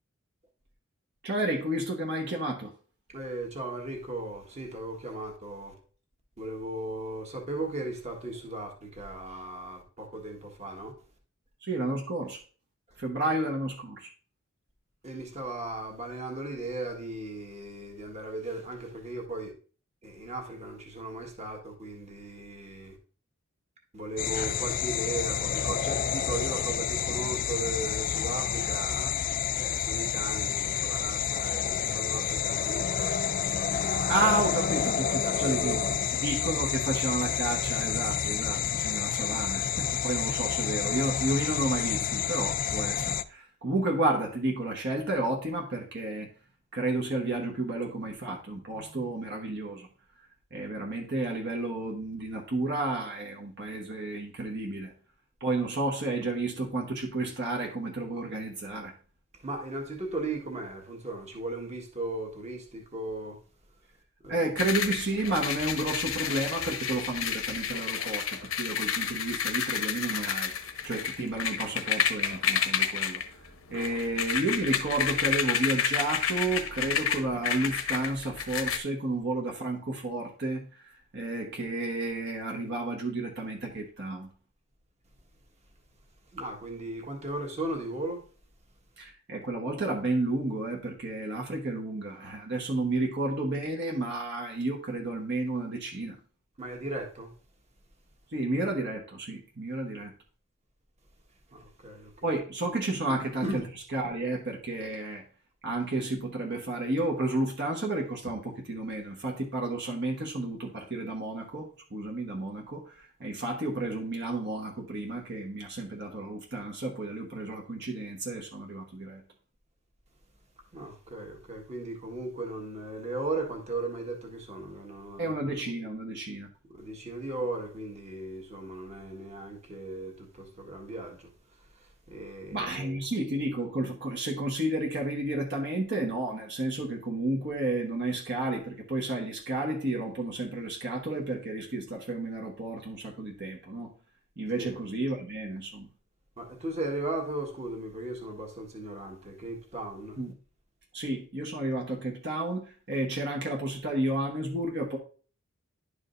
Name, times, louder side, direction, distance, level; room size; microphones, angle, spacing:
voice 1, 1.2-2.7 11.6-12.4 13.0-14.1 34.1-46.3 46.7-49.9 50.5-54.9 55.4-58.9 64.3-70.5 70.8-73.2 73.7-80.8 81.1-84.3 89.0-96.2 98.3-100.1 102.2-103.7 103.9-105.2 105.6-119.2 125.2-126.5 132.5-143.9 144.4-145.9 150.2-150.3 150.9-155.0, right 2 dB, 55° right, 1.2 m, -31 dB
voice 2, 3.1-5.7 6.4-10.9 15.0-19.5 20.0-23.0 23.9-33.1 33.5-34.1 35.0-36.1 59.4-63.4 64.2-64.5 73.7-74.0 86.3-88.3 96.6-97.3 101.5-102.3 103.0-103.6 120.7-125.3 126.7-131.3 131.7-133.0 144.5-144.8 146.4-150.2, right 2 dB, 35° right, 1.4 m, -37 dB
sound 1, 24.2-43.2, left 9 dB, 45° left, 0.3 m, -29 dB
sound 2, 64.6-78.8, left 7 dB, 80° left, 0.8 m, -30 dB
11.0 x 5.0 x 2.6 m
head